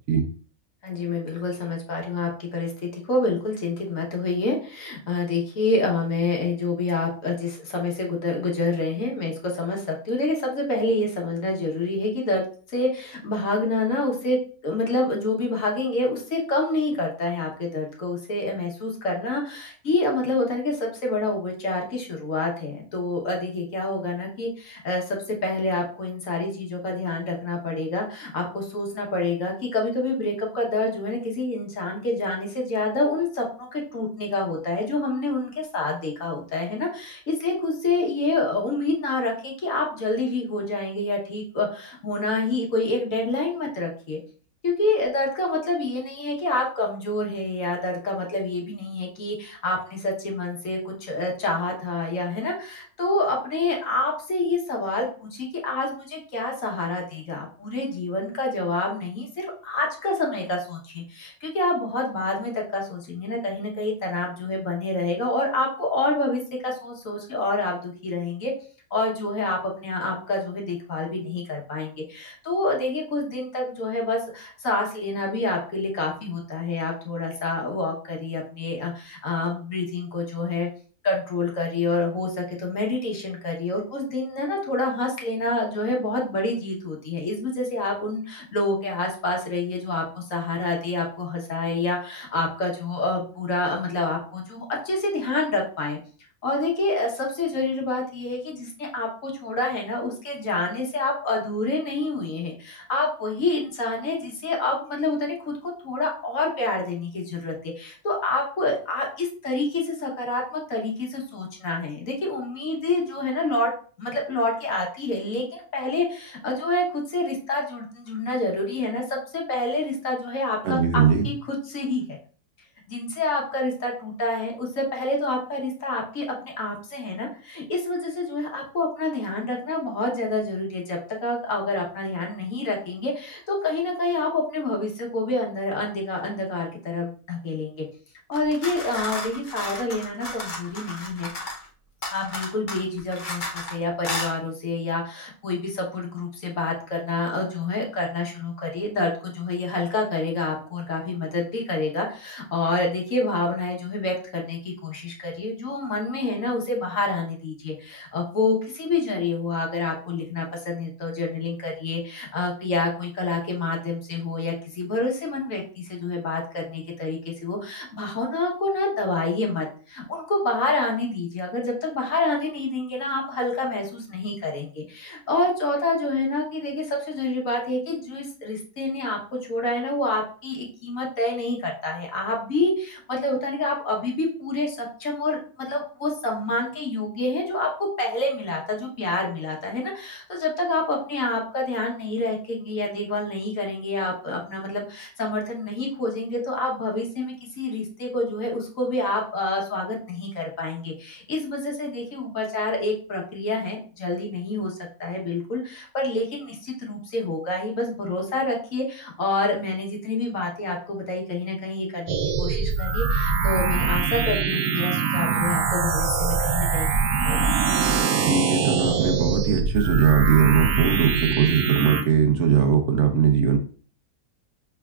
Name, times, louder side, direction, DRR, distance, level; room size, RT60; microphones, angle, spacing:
voice 1, 0.8-12.4 12.7-14.4 14.6-44.2 44.6-68.5 68.9-80.7 81.0-96.0 96.4-113.7 114.0-122.2 122.9-137.8 138.3-141.3 142.1-217.5, left 2 dB, 65° left, 1 dB, 1.5 m, -27 dB
voice 2, 120.6-121.3 218.1-223.6, right 7 dB, 60° right, 5 dB, 1.0 m, -20 dB
sound 1, 138.3-141.7 142.0-143.7 144.0-144.3, left 1 dB, 40° left, 0.8 m, -33 dB
sound 2, 212.1-222.0, right 6 dB, 80° right, 1.1 m, -23 dB
5.9 x 3.3 x 2.3 m, 0.41 s
omnidirectional pair, 1.5 m